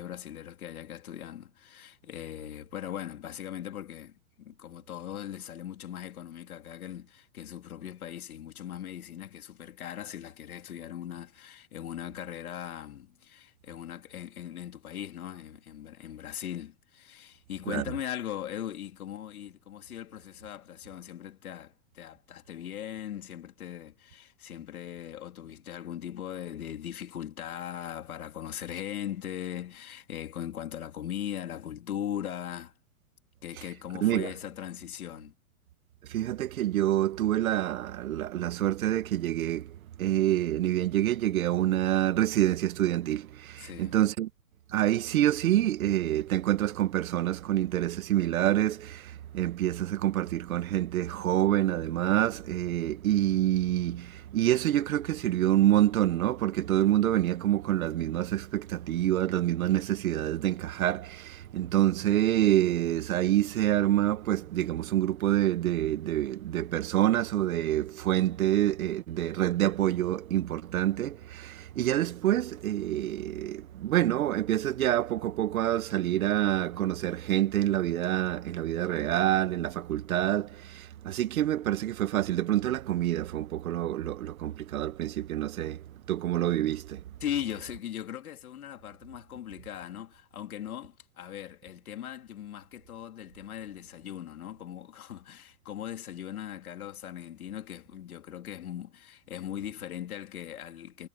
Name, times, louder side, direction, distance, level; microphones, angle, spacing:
voice 1, 0.0-32.7 33.4-35.3 43.6-43.9 87.2-101.1, left 10 dB, 85° left, 3.3 m, -39 dB
voice 2, 34.0-34.3 36.0-44.3 44.7-87.0, right 13 dB, 75° right, 1.6 m, -27 dB
hypercardioid pair, 130°, 42 cm